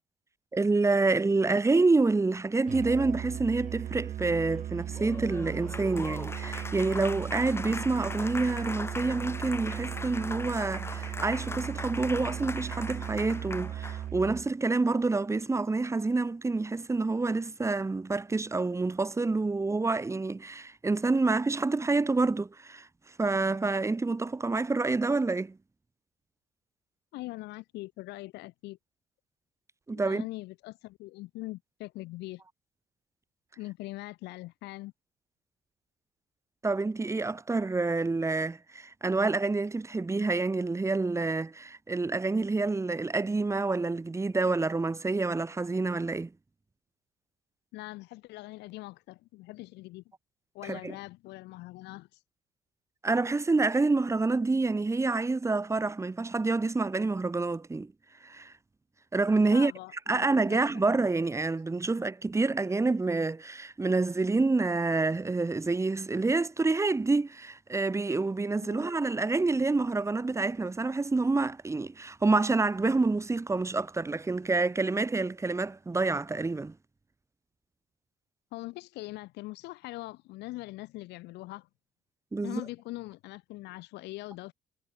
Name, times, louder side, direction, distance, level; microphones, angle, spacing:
voice 1, 0.5-22.9 23.2-25.6 29.9-30.2 36.6-46.3 50.6-50.9 53.0-57.9 58.2-58.5 59.1-59.7 60.1-76.7 82.3-82.6, right 3 dB, 15° right, 2.3 m, -28 dB
Musical instrument, 2.7-14.5, right 10 dB, 50° right, 0.8 m, -37 dB
Applause, 4.9-14.1, left 2 dB, 15° left, 2.9 m, -40 dB
voice 2, 27.1-28.8 29.9-32.4 33.6-34.9 47.7-50.0 50.5-52.2 59.5-60.8 68.6-68.9 78.5-81.7 82.4-84.5, left 19 dB, 85° left, 3.2 m, -42 dB
cardioid pair, 110°, 17 cm